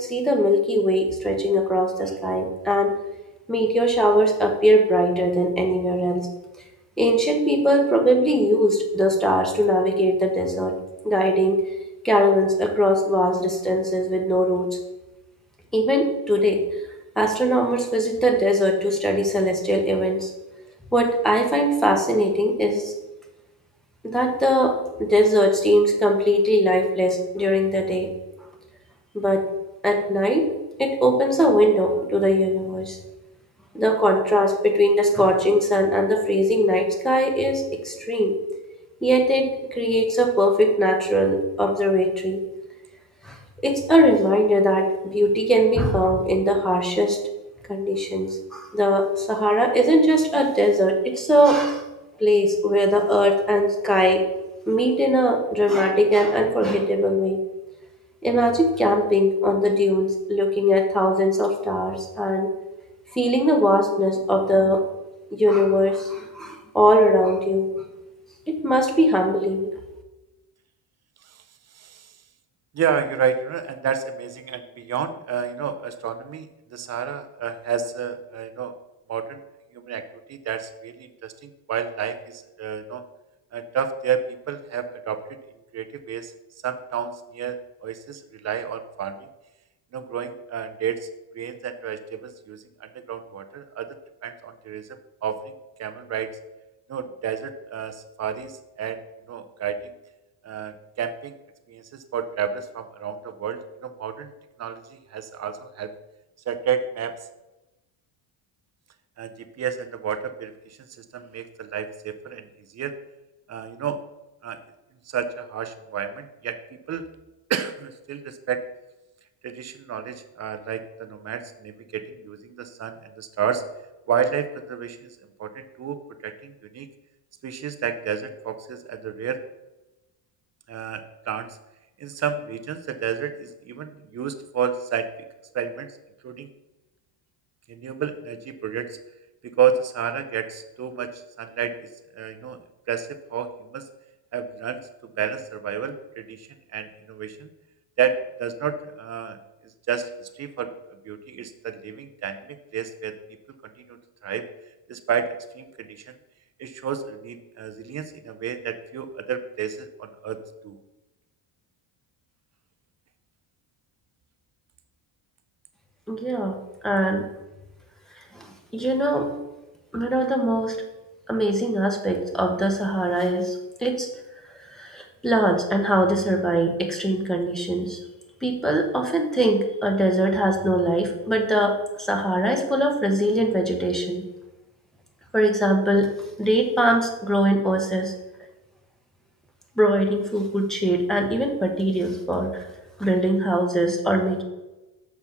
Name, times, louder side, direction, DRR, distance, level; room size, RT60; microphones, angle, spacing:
voice 1, 0.0-2.9 3.5-6.3 7.0-10.8 11.0-11.6 12.0-14.7 15.7-16.6 17.2-20.3 20.9-22.9 24.0-28.1 29.1-29.4 29.8-30.5 30.8-33.0 33.7-38.4 39.0-42.4 43.2-43.4 43.6-47.2 47.7-51.8 52.2-54.2 54.7-57.4 58.2-62.5 63.1-64.8 65.3-67.7 68.5-69.7 166.1-166.6 166.8-167.2 168.3-168.5 168.7-169.3 169.9-170.8 171.3-174.1 174.7-178.0 178.4-181.8 182.1-184.2 185.3-186.1 186.4-188.1 189.8-192.6 193.0-194.4, equal, ahead, 3 dB, 1.2 m, -20 dB
voice 2, 71.7-72.1 72.7-78.7 79.1-79.4 79.7-80.0 80.3-83.0 83.5-85.2 85.7-86.3 86.6-89.3 89.9-91.1 91.3-93.9 94.2-94.9 95.2-95.5 95.8-96.4 96.9-99.0 99.3-99.9 100.4-101.3 101.7-104.3 104.6-105.9 106.5-107.2 109.2-112.5 112.7-112.9 113.5-114.0 114.4-114.6 115.1-116.6 116.9-117.0 117.5-118.6 119.4-123.6 124.1-126.9 127.4-129.4 130.7-131.5 132.0-135.1 135.5-135.9 136.2-136.5 137.7-139.0 139.4-141.9 142.2-142.6 142.9-143.8 144.3-144.8 145.2-147.5 148.0-149.4 149.9-153.2 153.8-154.0 154.2-154.4 154.9-156.1 156.6-160.4 160.6-160.8, right 7 dB, 35° right, 10 dB, 0.5 m, -30 dB
7.0 x 4.4 x 5.6 m, 1.0 s
cardioid pair, 135°, 46 cm